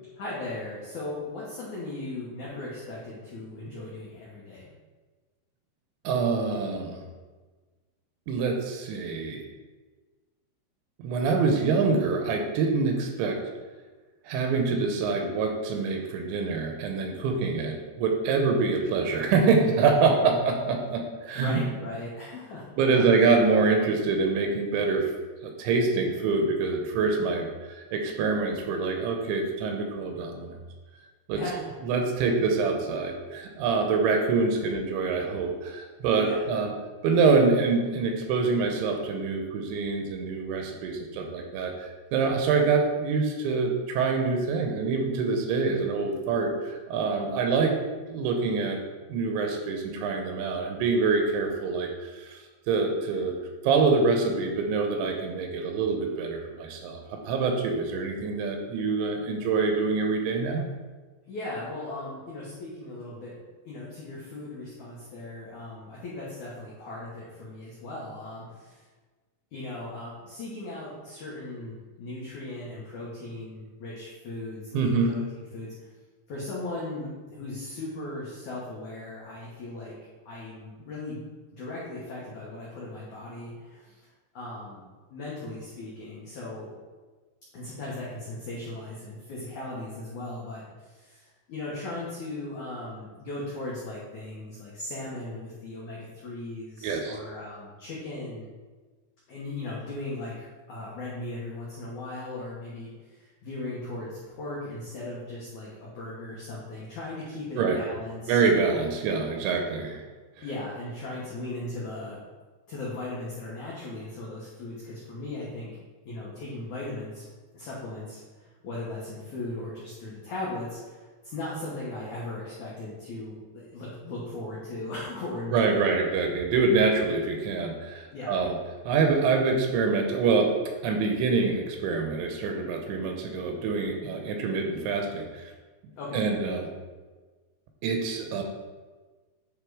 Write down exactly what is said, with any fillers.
Hi there. So, what's something you never expected to enjoy doing every day? Um, let's see. When I was younger, I didn't expect having to decide what to make for dinner and then cooking it would ever be a pleasure. Right, right. But as I got more interested in making better f uh, tasting food, because at first my experiments were like, "Okay, it's time to grill Domino's. Let's Yeah, let's take this outside. Uh, the raccoons can enjoy it, I hope." But, yeah, uh, but no, in in in exposing myself to new cuisines and new recipes and stuff like that, then I so I got used to trying new things, and even to this day, as an old fart, um, I like looking at new recipes and trying them out and being very careful, like, to to follow the recipe, but know that I can make it a little bit better for myself. How how about you? Is there anything that you, uh, enjoy doing every day now? yeah. Well, um, you know, speaking a little bit, you know, to your food response there, um, I think that's definitely part of it for me as well. Um, you know, um, seeking out certain nutrient and protein rich foods, lean Mhm. protein foods. For someone who's super self aware, I feel like I'm really directly affected by what I put in my body, um, mentally speaking. So, and sometimes that can sensationalize in physicalities as well, but you know trying to um go towards like things like salmon with the omega threes Yes. or um chicken, and you know doing like uh red meat every once in a while, or maybe veering towards pork instead of just like a burger or something, trying to keep it in Right. balance. Very balanced, yeah, exactly. Yeah, and trying to lean into the to the vitamins that are naturally in some of those foods. Because for me, I think, you know, taking vitamins, supplements, whether that's in food or just through the tablets, it's not something I ever expected to li look look forward to or Right, enjoy. right, exactly. Do it naturally if you can. Yeah. Um, I've I've experimented well, I'm beginning an experiment. I started about three months ago of doing, uh, intermittent fasting, Okay. and, um, it's, uh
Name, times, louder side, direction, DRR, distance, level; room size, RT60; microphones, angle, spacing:
voice 1, 0.2-4.7 20.0-20.4 21.3-23.0 31.3-31.8 36.2-36.5 61.2-63.4 63.6-68.8 69.5-75.2 75.5-75.9 76.3-80.0 80.2-81.2 81.6-84.1 84.3-84.8 85.1-86.7 87.5-98.5 99.3-108.4 110.4-112.2 112.7-115.8 116.0-117.3 117.5-125.9 128.1-128.4 135.9-136.2, left 2 dB, 80° left, -6 dB, 1.7 m, -38 dB
voice 2, 6.0-7.0 8.3-9.4 11.0-13.4 14.3-21.6 22.8-25.1 25.4-30.6 31.3-31.4 31.8-36.7 37.0-47.7 48.1-48.8 49.1-52.4 52.7-60.7 74.7-75.2 96.8-97.2 107.6-107.8 108.3-110.0 125.5-128.5 128.9-130.5 130.8-135.4 136.1-136.7 137.8-138.4, right 4 dB, 80° right, 3 dB, 3.0 m, -25 dB
10.0 x 3.9 x 4.8 m, 1.3 s
omnidirectional pair, 5.6 m